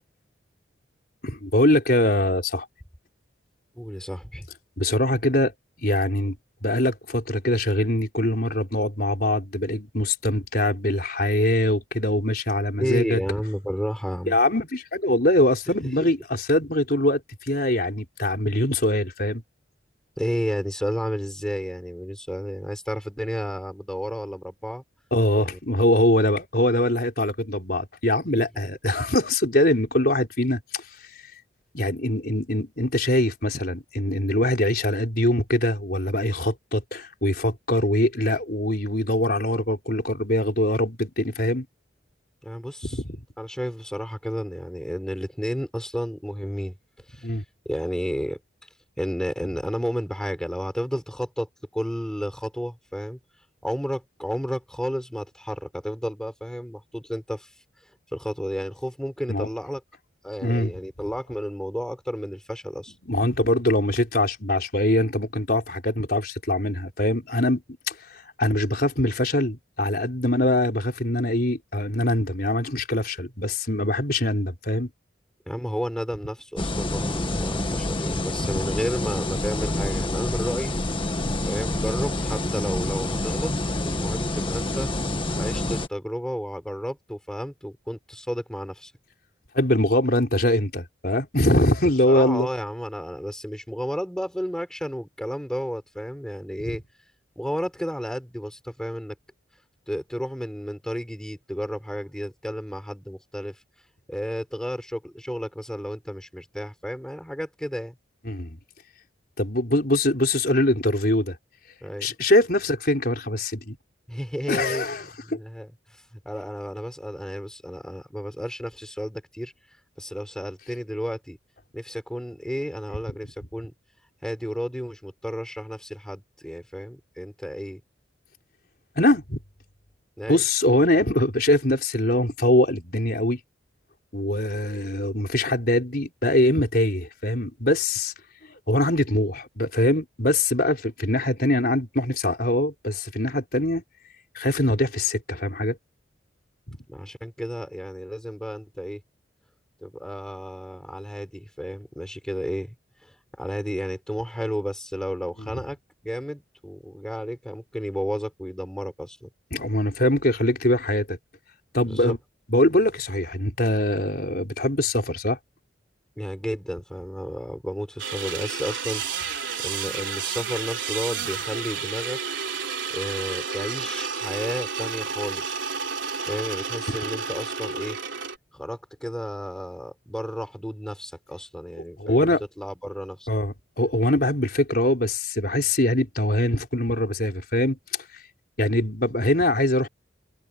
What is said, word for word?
بقول لك يا صاحبي، قول يا صاحبي. بصراحة كده يعني بقالك فترة كده شاغلني. كل مرة بنقعد مع بعض بلاقيك مستمتع بالحياة وكده وماشي على ايه يا مزاجك. عم، بالراحة يا يا عم. عم مفيش حاجة والله. هو أصل أنا دماغي أصل أنا دماغي طول الوقت فيها يعني بتاع مليون سؤال، فاهم؟ ايه يعني سؤال عامل ازاي؟ يعني مليون سؤال، يعني عايز تعرف الدنيا مدورة ولا مربعة؟ اه، يعني هو هو ده بقى هو ده بقى اللي هيقطع علاقتنا ببعض يا عم. لا اقصد يعني ان كل واحد فينا يعني إن, إن, إن انت شايف مثلا ان ان الواحد يعيش على قد يومه كده، ولا بقى يخطط ويفكر ويقلق وي- ويدور على ورقة كل قرار بياخده يا رب الدنيا، فاهم؟ يعني بص، انا شايف بصراحة كده ان يعني ان الاتنين اصلا مهمين. مم. يعني ان ان انا مؤمن بحاجة، لو هتفضل تخطط لكل خطوة، فاهم؟ عمرك عمرك خالص ما هتتحرك، هتفضل بقى فاهم محطوط انت في في الخطوة دي. يعني الخوف ممكن ما هو يطلع لك، آه، مم. يعني يطلعك من الموضوع اكتر من الفشل اصلا. ما هو انت برضه لو مشيت في عش... بعشوائية انت ممكن تقع في حاجات ما تعرفش تطلع منها، فاهم؟ انا انا مش بخاف من الفشل على قد ما انا بقى بخاف ان انا ايه، آه، ان انا اندم. يعني ما عنديش مشكلة افشل بس ما بحبش اني اندم، فاهم؟ يا عم، هو الندم نفسه اصلا نوع من انواع الفشل يعني، بس من غير ما ما تعمل حاجه. يعني انا من رايي، فاهم، جرب حتى لو لو هتغلط. المهم تبقى انت عشت التجربه وجربت وفهمت وكنت صادق مع نفسك. تحب المغامرة انت شاء انت، ها اللي هو الصراحه يلا. اه يا عم، انا انا بس مش مغامرات بقى فيلم اكشن والكلام دوت، فاهم يعني ايه؟ مغامرات كده على قد بسيطه، فاهم؟ انك ت- تروح من من طريق جديد، تجرب حاجة جديدة، تتكلم مع حد مختلف، اه تغير شغل شغلك مثلا لو انت مش مرتاح، فاهم؟ يعني حاجات كده يعني. مم. طب بص بص بص سؤال الانترفيو ده، ش- ايوه. شايف نفسك فين كمان خمس سنين؟ انا انا انا بسأل، انا يعني بس انا انا ما بسألش نفسي السؤال ده كتير. بس لو سألتني دلوقتي نفسي اكون ايه، انا هقول لك نفسي اكون هادي وراضي ومش مضطر اشرح نفسي لحد. يعني فاهم انت ايه؟ انا ايه؟ بص، هو انا يا إما ببقى شايف نفسي اللي هو مفوق للدنيا قوي ومفيش حد يدي بقى، يا اما تايه، فاهم؟ بس هو انا عندي طموح بقى، فاهم؟ بس بقى في, في الناحيه التانيه انا عندي طموح نفسي احققه، آه، بس في الناحيه التانيه خايف انه اضيع في السكه، فاهم حاجه؟ عشان كده يعني لازم بقى انت ايه، تبقى على الهادي، فاهم؟ ماشي كده ايه، على هادي. يعني الطموح حلو، بس لو لو مم. خنقك جامد وجا عليك ممكن يبوظك ويدمرك اصلا. أو ما انا فاهم ممكن يخليك تبيع حياتك. طب آه، بالظبط. بقول بقول لك إيه، صحيح انت بتحب السفر صح؟ يعني جدا، فاهم؟ أنا بموت في السفر، بحس اصلا ان ان السفر نفسه دوت بيخلي دماغك آه، تعيش حياة تانية خالص. فاهم؟ يعني بتحس ان انت اصلا ايه، خرجت كده بره حدود نفسك اصلا، يعني هو فاهم، انا بتطلع بره نفسك. اه هو هو انا بحب الفكره، اه بس بحس يعني بتوهان في كل مره بسافر، فاهم؟ يعني ببقى هنا عايز اروح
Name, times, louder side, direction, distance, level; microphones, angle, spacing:
voice 1, 1.2-2.7 4.8-5.5 5.8-6.4 6.6-13.2 14.3-19.4 25.1-30.8 31.7-41.7 42.9-43.2 47.2-47.4 59.3-59.5 60.4-60.7 63.0-67.6 67.9-74.9 89.5-92.5 108.2-108.6 109.4-111.4 112.0-113.8 114.5-115.4 128.9-129.4 130.3-133.4 134.1-138.1 138.5-143.8 144.3-145.8 146.7-146.8 159.5-161.2 161.7-162.2 162.5-165.4 182.0-182.4 183.3-187.8 188.6-189.9, left 1 dB, 50° left, 4.8 m, -23 dB
voice 2, 3.7-4.5 12.8-14.4 16.0-16.1 20.2-24.8 25.3-25.6 28.4-28.5 42.4-43.0 43.4-46.8 47.1-47.3 47.6-48.4 49.0-53.2 53.6-57.5 58.1-59.8 60.2-62.9 75.5-80.8 81.4-83.5 83.8-84.9 85.4-88.9 92.1-96.8 97.4-99.1 99.9-103.6 104.1-107.9 111.8-112.1 114.1-114.8 115.2-115.7 116.1-119.5 120.0-121.4 121.7-123.7 124.2-127.8 130.2-130.4 146.9-149.0 149.8-152.7 153.0-155.8 156.0-159.3 161.8-162.1 166.2-169.0 169.6-172.2 172.9-175.6 176.3-178.0 178.5-183.3, equal, 5° left, 6.2 m, -32 dB
sound 1, 76.6-85.9, left 1 dB, 25° left, 1.4 m, -27 dB
sound 2, 168.0-178.4, right 6 dB, 85° right, 3.5 m, -31 dB
head